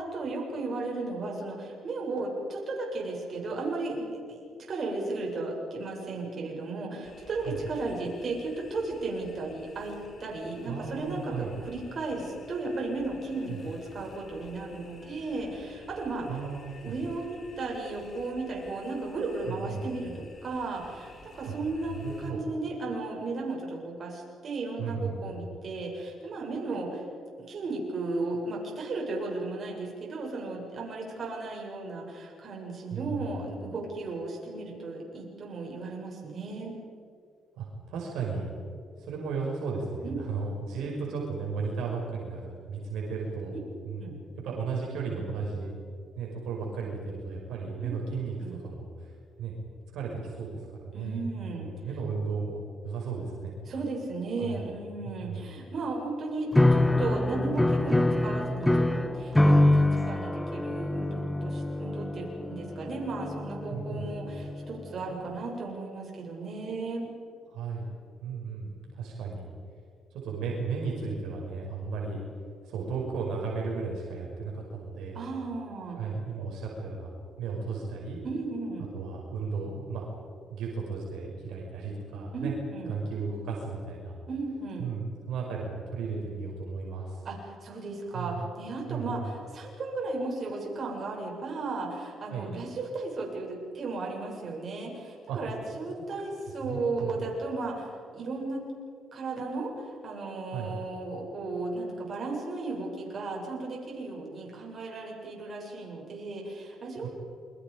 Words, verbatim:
あとよく言われるのは、その目をちょっとだけですけど、あんまり力入れすぎるとはきませんけれども、ちょっとだけ力入れてぎゅっと閉じてみたり開いたり、なんかそれなんかが繰り返すとやっぱり目の筋肉を使うことになるので、あとまあ上を見たり横を見たり、こうなんかぐるぐる回してみるとか、なんかそんな感じでね、あの目玉をちょっと動かしていろんな方向を見て、でまあ、目の筋肉を、まあ、鍛えるということでもないんですけど、そのあんまり使わないような感じの動きをしてみるといいとも言われますね。あ、確かにそれも良さそうですね。あのじーっとちょっとねモニターばっかりから見つめてると、うん、やっぱ同じ距離の同じ、ね、ところばっかり見てるとやっぱり目の筋肉とかも、ね、疲れてきそうですからね、うん、目の運動良さそうですね。そうですね、うん、まあ本当にちょっと何も結構使わずにまあそんな方法も一つあるかなと思いますけどね。はい、うんうん、確かにちょっと 目, 目についてはね、あんまりそう遠くを眺めるぐらいしかやってなかったので、あ、はい、今おっしゃったような目を閉じたり、うんうん、あとは運動、まあギュッと閉じて開いたりとかね、眼球を動かすみたいな、うんうんうん、そのあたりも取り入れてみようと思います。あ、そうですか。で、あとまあさんぷんぐらいもしお時間があれば、あの、はい、ラジオ体操っていう手もありますよね。だからラジオ体操だと、まあ、いろんな体の、あのーこうなんとかバランスのいい動きがちゃんとできるように考えられているらしいので、ラジオ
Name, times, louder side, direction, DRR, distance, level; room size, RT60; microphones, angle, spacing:
voice 1, 0.0-4.4 4.7-16.4 16.8-27.1 27.4-36.8 40.0-40.2 44.0-44.1 47.8-47.9 48.4-48.6 50.9-51.7 53.7-67.1 75.1-76.0 78.2-78.9 82.3-82.9 84.3-84.9 87.2-98.6 99.1-107.1, right 3 dB, 50° right, -1 dB, 7.5 m, -35 dB
sound 1, 7.0-22.3, left 3 dB, 45° left, 5.1 m, -52 dB
voice 2, 10.6-11.5 13.5-13.6 16.3-17.0 19.5-19.9 21.4-21.5 21.9-22.4 24.8-25.3 32.9-33.4 37.6-38.5 39.0-43.5 43.8-45.8 46.2-49.1 49.4-49.5 49.9-53.6 54.4-54.6 55.0-55.4 63.7-64.1 67.5-67.9 68.2-69.5 70.1-72.2 72.6-75.2 75.9-77.1 77.4-78.2 78.9-80.1 80.5-82.5 82.9-84.2 84.8-87.2 88.1-88.4 88.9-89.3 92.3-92.5 95.3-95.4 96.6-97.1 100.5-100.7 107.0-107.1, right 5 dB, 85° right, -2 dB, 5.8 m, -35 dB
sound 2, 56.5-64.9, left 1 dB, 10° left, 1.2 m, -25 dB
28.0 x 24.5 x 5.3 m, 2.3 s
cardioid pair, 90°, 0 cm